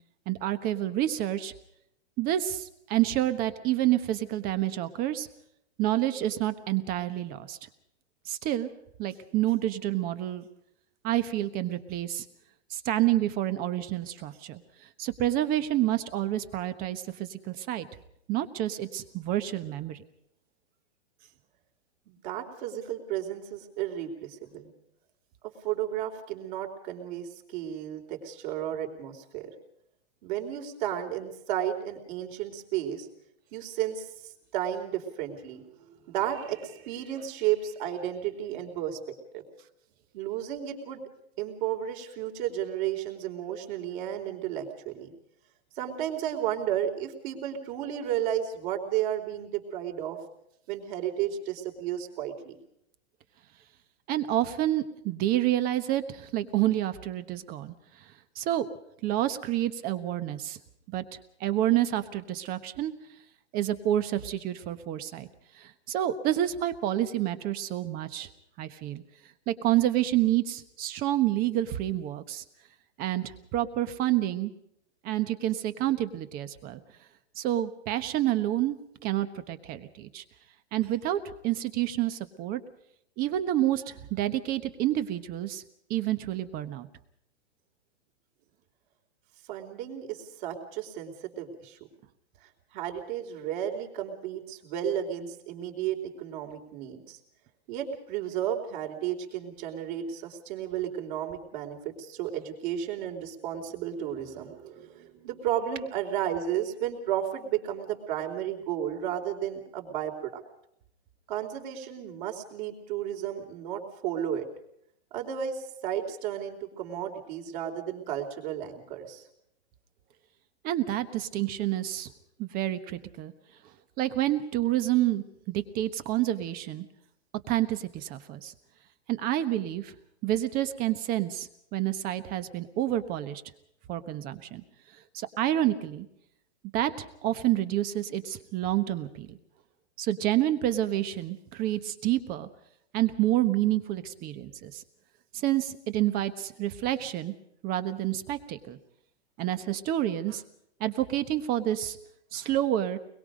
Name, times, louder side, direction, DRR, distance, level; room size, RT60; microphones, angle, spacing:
voice 1, 0.3-1.5 2.2-5.3 5.8-7.6 8.3-8.7 9.0-10.5 11.0-12.2 12.7-14.6 15.0-17.9 18.3-20.0 54.1-57.7 58.4-58.7 59.0-60.6 60.9-61.0 61.4-62.9 63.5-65.3 65.6-68.3 68.6-69.0 69.5-72.4 73.0-74.5 75.0-76.8 77.4-78.8 79.0-80.2 80.7-82.6 83.2-85.6 85.9-86.9 120.6-122.1 122.4-123.3 124.0-126.8 127.5-128.5 129.1-129.9 130.2-133.4 133.9-134.6 135.1-136.1 136.7-139.4 140.0-142.5 142.9-144.8 145.3-147.3 147.6-148.8 149.4-150.4 150.8-152.0 152.3-153.0, right 13 dB, 25° right, 11 dB, 1.2 m, -28 dB
voice 2, 22.1-24.7 25.4-29.5 30.2-33.1 33.5-39.4 40.1-41.0 41.4-45.1 45.8-50.2 50.7-52.6 89.5-91.8 92.4-97.2 97.7-110.4 111.3-114.4 115.1-119.2, right 10 dB, 45° right, 4 dB, 4.1 m, -33 dB
23.5 x 22.0 x 5.2 m, 0.76 s
hypercardioid pair, 150°, 35 cm